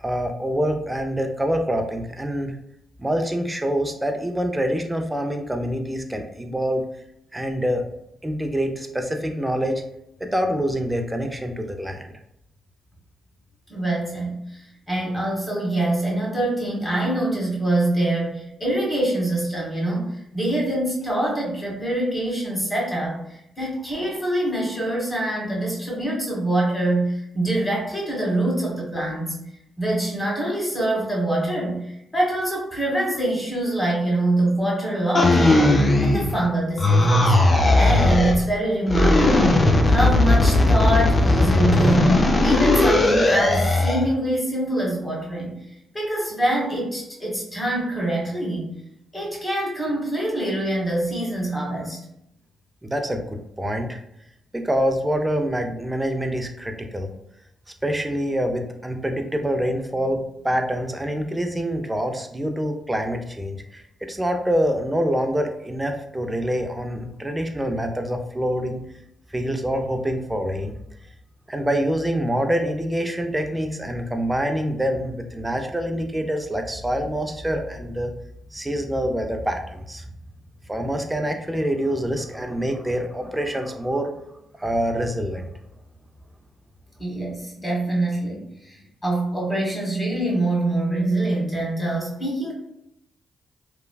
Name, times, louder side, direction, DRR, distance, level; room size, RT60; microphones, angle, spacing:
voice 1, 0.0-2.5 3.0-6.8 7.3-7.8 8.2-9.8 10.2-12.0 52.8-54.0 54.5-57.1 57.8-68.8 69.3-70.8 71.5-78.1 78.5-80.1 80.7-84.1 84.6-85.5, equal, 15° right, 5 dB, 0.5 m, -26 dB
voice 2, 13.7-29.4 29.8-37.3 37.8-39.6 39.8-42.1 42.4-45.5 45.9-48.7 49.1-52.0 87.0-92.5, right 1 dB, 20° left, -2 dB, 1.5 m, -24 dB
sound 1, 35.1-36.5 36.8-38.4 38.9-44.1, left 2 dB, 35° left, 0.5 m, -17 dB
3.1 x 2.3 x 2.3 m, 0.79 s
hypercardioid pair, 50°, 0 cm